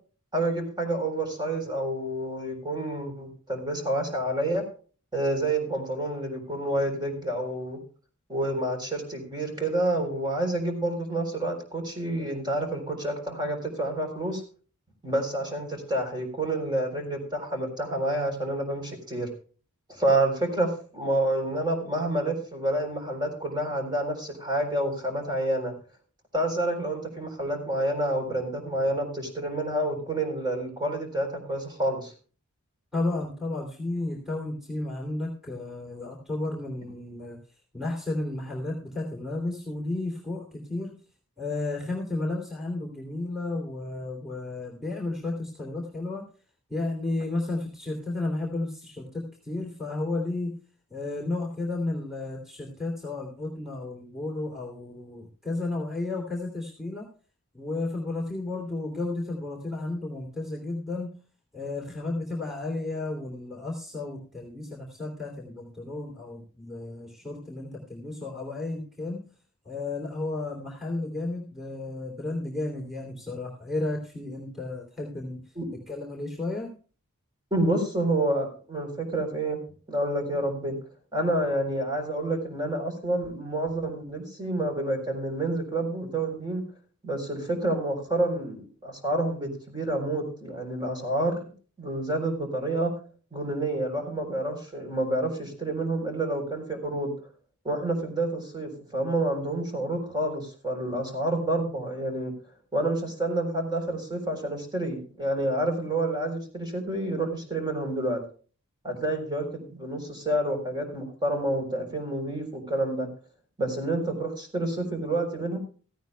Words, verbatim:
حابب اجيب حاجه اوفر سايز او يكون تلبسها واسع عليا، آه، زي البنطلون اللي بيكون وايد ليج او ومع تيشيرت كبير كده. وعايز اجيب برضه في نفس الوقت كوتشي، انت عارف الكوتشي اكتر حاجه بتدفع فيها فلوس، بس عشان ترتاح يكون الرجل بتاعها مرتاحه معايا عشان انا بمشي كتير. فالفكره في ما- ان انا مهما الف بلاقي المحلات كلها عندها نفس الحاجه وخامات عينه. كنت عايز اسالك لو انت في محلات معينه او براندات معينه بتشتري منها وتكون ال- الكواليتي بتاعتها كويسه خالص. طبعا طبعا في تاون تيم عندك، آه، يعتبر من من أحسن المحلات بتاعت الملابس، وليه فروع كتير. آه، خامة الملابس عنده جميلة، و- وبيعمل شوية ستايلات حلوة. يعني مثلا في التيشيرتات أنا بحب ألبس تيشيرتات كتير، فهو ليه آه، نوع كده من التيشيرتات، سواء القطن أو البولو أو كذا نوعية وكذا تشكيلة. وفي البناطيل برضو جودة البناطيل عنده ممتازة جدا. آه، الخامات بتبقى عالية، والقصة والتلبيسة نفسها بتاعت البنطلون أو الشورت اللي أنت بتلبسه أو أيا كان. آه لا، هو محل جامد، آه براند جامد يعني. بصراحة إيه رأيك فيه؟ أنت تحب ن- نتكلم عليه شوية؟ بص، هو الفكرة في إيه؟ أقول لك يا ربي، أنا يعني عايز أقول لك إن أنا أصلا معظم لبسي ما بيبقى كان من مينز كلاب وتاون تيم. بس الفكرة مؤخرا أسعارهم بقت كبيرة موت، يعني الأسعار زادت بطريقة جنونية. الواحد ما بيعرفش ما بيعرفش يشتري منهم إلا لو كان في عروض، وإحنا في بداية الصيف فهم ما عندهمش عروض خالص، فالأسعار ضربة يعني. وانا مش هستنى لحد اخر الصيف عشان اشتري، يعني عارف اللي هو اللي عايز يشتري شتوي يروح يشتري منهم دلوقتي. هتلاقي الجواكت بنص السعر وحاجات محترمة وتقفيل نظيف والكلام ده. بس ان انت تروح تشتري صيفي دلوقتي منهم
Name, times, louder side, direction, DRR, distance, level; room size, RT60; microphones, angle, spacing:
voice 1, 0.3-4.6 5.1-7.8 8.3-14.4 15.0-19.3 19.9-25.7 26.3-32.1 75.6-75.7 77.5-79.6 79.9-80.7 81.1-86.6 87.0-91.5 91.8-92.9 93.3-97.1 97.6-102.3 102.7-108.2 108.8-113.1 113.6-115.6, right 1 dB, 20° right, 3 dB, 3.8 m, -28 dB
voice 2, 32.9-37.4 37.7-41.0 41.4-46.2 46.7-50.5 50.9-57.1 57.5-61.1 61.5-69.2 69.6-75.4 75.9-76.7, left 2 dB, ahead, 0 dB, 3.0 m, -33 dB
17.0 x 15.0 x 2.3 m, 0.39 s
head